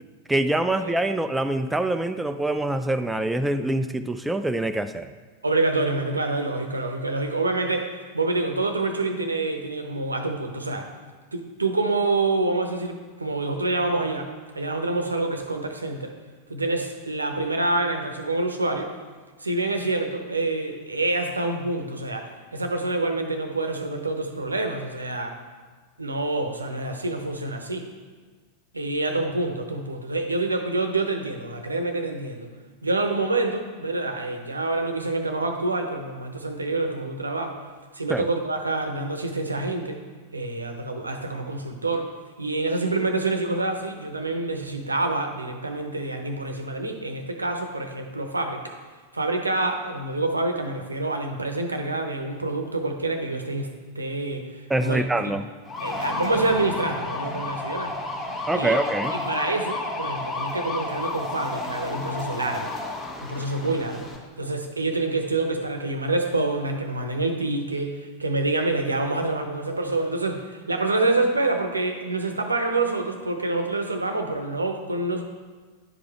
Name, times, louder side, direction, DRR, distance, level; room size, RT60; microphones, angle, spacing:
voice 1, 0.3-5.1 38.1-38.3 54.7-55.5 58.5-59.2, right 1 dB, 5° right, 8 dB, 0.3 m, -25 dB
voice 2, 5.4-10.9 11.3-16.1 16.5-18.9 19.4-25.4 26.0-27.9 28.7-32.5 32.8-37.7 37.9-40.0 40.3-42.1 42.4-48.7 49.1-55.0 55.8-58.0 58.5-58.8 59.1-62.7 63.2-64.1 64.4-75.2, right 2 dB, 80° right, 5 dB, 0.7 m, -27 dB
sound 1, 55.7-64.2, left 2 dB, 25° left, 1.2 m, -31 dB
10.5 x 5.0 x 3.4 m, 1.4 s
figure-of-eight pair, 90°, 0 cm